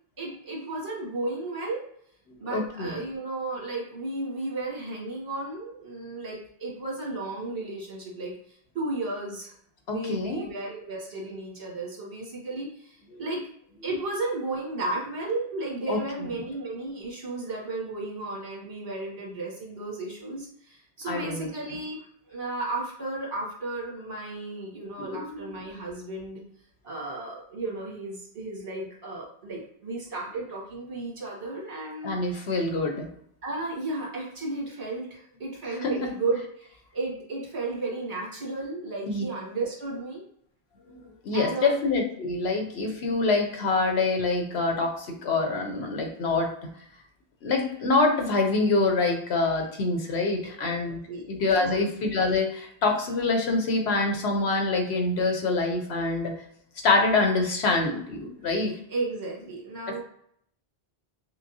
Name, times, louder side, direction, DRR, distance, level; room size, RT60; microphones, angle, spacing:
voice 1, 0.2-1.8 2.4-8.3 8.7-9.5 9.9-13.4 13.8-26.4 26.8-32.4 33.4-40.2 41.3-41.8 50.6-50.7 51.1-51.3 51.6-51.9 58.6-60.0, right 2 dB, 65° right, -4 dB, 1.6 m, -34 dB
voice 2, 2.5-2.9 9.9-10.5 15.9-16.0 21.1-21.5 25.0-25.6 32.0-33.1 35.8-36.0 39.1-39.2 40.9-46.5 47.4-51.0 51.3-56.3 56.8-58.7 59.9-60.0, left 3 dB, 75° left, 3 dB, 1.1 m, -25 dB
5.7 x 2.1 x 2.7 m, 0.67 s
omnidirectional pair, 1.1 m